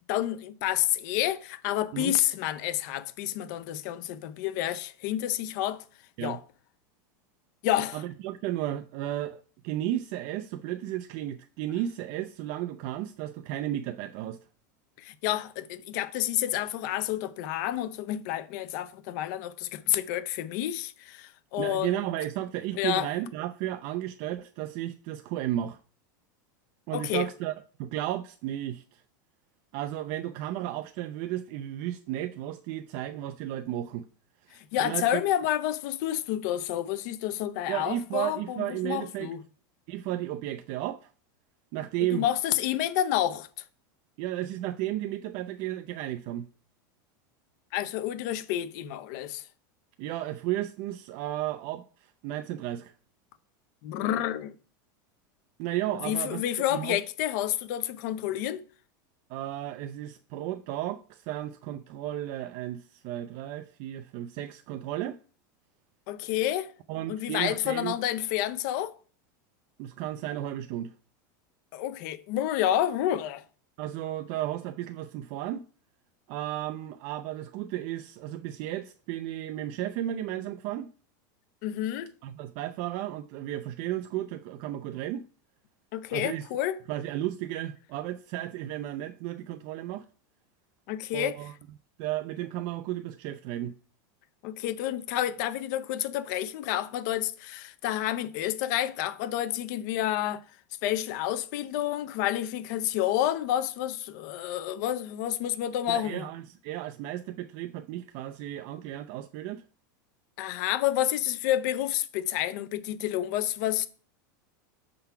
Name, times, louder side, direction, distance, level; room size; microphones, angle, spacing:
voice 1, 0.1-5.8 6.2-6.4 7.6-8.0 15.0-21.9 22.8-23.1 26.9-27.3 34.7-39.4 42.1-43.5 47.7-49.4 53.8-54.5 56.0-58.6 66.1-66.7 67.1-68.9 71.7-73.4 81.6-82.1 85.9-86.8 90.9-91.4 94.4-100.4 100.8-106.2 110.4-113.9, left 12 dB, 60° left, 0.6 m, -29 dB
voice 2, 7.9-14.4 21.6-25.8 26.9-29.0 29.7-34.1 34.4-35.2 37.7-39.3 39.9-41.1 41.7-42.3 44.2-46.5 50.0-52.9 55.6-56.4 56.7-57.0 59.3-65.2 66.9-68.0 69.8-70.9 73.8-75.6 76.3-80.9 82.2-85.3 86.1-86.5 86.9-90.1 91.1-91.5 92.0-93.7 105.9-109.6, right 13 dB, 50° right, 0.4 m, -34 dB
5.6 x 3.8 x 5.7 m
supercardioid pair, 140°, 11 cm